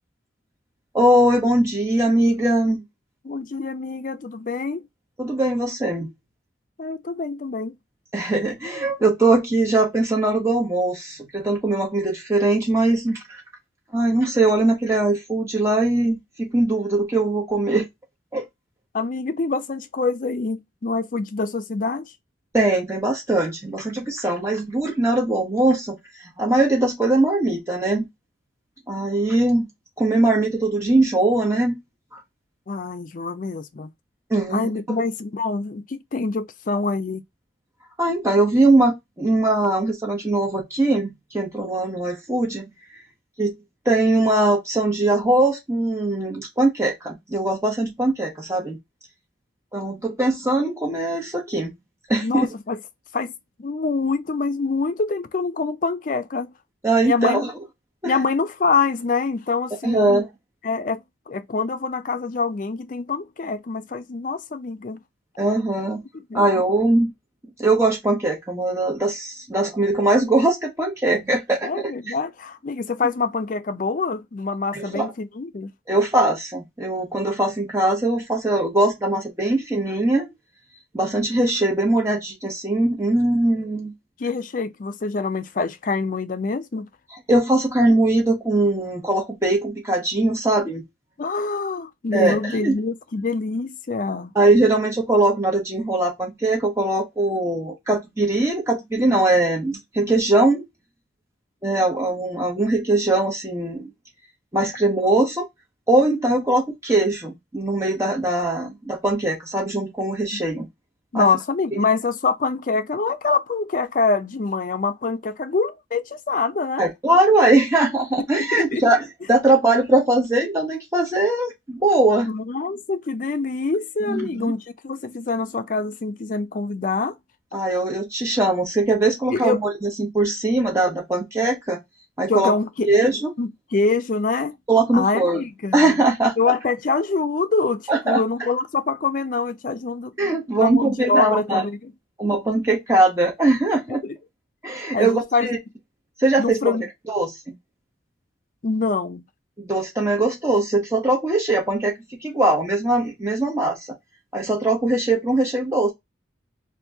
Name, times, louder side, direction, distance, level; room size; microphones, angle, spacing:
voice 1, 0.9-2.8 5.2-6.1 8.1-13.4 13.9-17.9 18.3-18.4 22.5-26.0 26.4-28.1 28.9-29.7 30.0-31.8 32.1-32.2 34.3-35.0 38.0-42.6 43.4-43.5 43.8-48.8 49.7-51.7 52.1-52.5 56.8-57.5 58.0-58.1 59.8-60.3 65.4-66.0 66.3-67.1 67.6-71.8 74.7-75.1 75.9-80.3 80.9-83.9 87.3-90.8 92.1-92.7 94.3-100.6 101.6-103.9 104.5-105.5 105.9-110.7 111.1-111.3 111.7-111.8 116.8-122.3 124.1-124.5 127.5-131.8 132.2-132.5 132.9-133.3 134.7-135.4 135.7-136.5 137.9-138.2 140.2-141.6 142.2-144.0 144.6-145.6 146.2-146.7 147.1-147.4 149.6-153.9 154.3-155.9, right 2 dB, 15° right, 0.8 m, -21 dB
voice 2, 3.2-4.9 6.8-7.8 18.9-22.1 32.7-33.9 34.5-37.2 52.2-52.8 53.1-56.5 57.0-57.4 58.0-60.1 60.6-65.0 66.3-66.5 71.7-75.7 84.2-86.8 91.2-94.3 110.3-110.4 111.1-116.8 118.4-118.8 122.2-124.6 124.8-127.2 129.3-129.6 132.3-132.9 133.4-134.5 134.9-135.9 136.4-140.1 140.6-141.8 144.0-144.2 144.9-145.5 146.4-146.8 148.6-149.2, left 4 dB, 45° left, 0.4 m, -25 dB
2.9 x 2.6 x 3.4 m
head